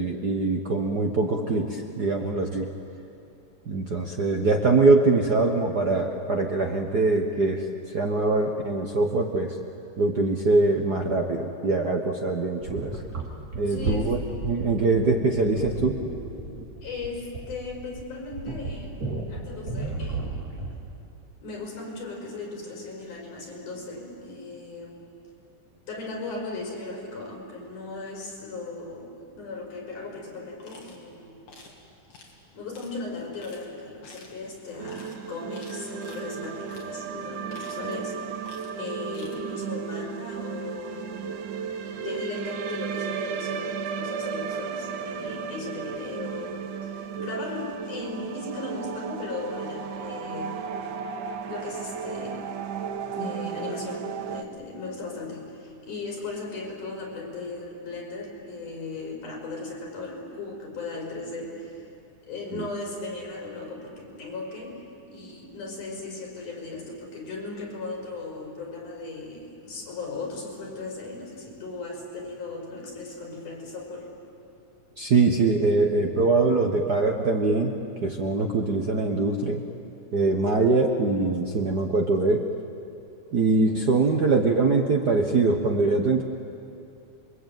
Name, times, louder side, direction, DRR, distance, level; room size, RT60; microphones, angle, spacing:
voice 1, 0.0-2.7 3.7-7.6 7.9-9.6 10.0-13.0 13.5-14.2 14.4-16.0 62.5-62.7 75.0-77.7 78.0-79.6 80.1-82.5 83.3-86.2, right 3 dB, 50° right, 2 dB, 1.3 m, -23 dB
sound 1, 12.6-20.9, right 2 dB, 30° right, 3.5 m, -34 dB
voice 2, 13.6-14.1 16.8-20.6 21.4-25.0 25.9-31.4 32.5-38.5 38.8-41.4 42.0-50.6 51.5-52.5 53.1-61.8 62.2-64.8 65.1-74.1, left 3 dB, 90° left, 0 dB, 6.8 m, -37 dB
sound 2, 30.6-31.0 31.5-31.8 32.1-32.3 32.7-32.9 33.3-33.6 34.0-34.4 34.8-35.2 35.5-36.3 36.7-36.9 37.3-38.1 38.4-38.8 39.1-39.4, left 3 dB, 70° left, 4.5 m, -49 dB
sound 3, 34.8-54.4, right 6 dB, 80° right, 2.6 m, -34 dB
27.5 x 23.0 x 9.3 m, 2.6 s
omnidirectional pair, 3.5 m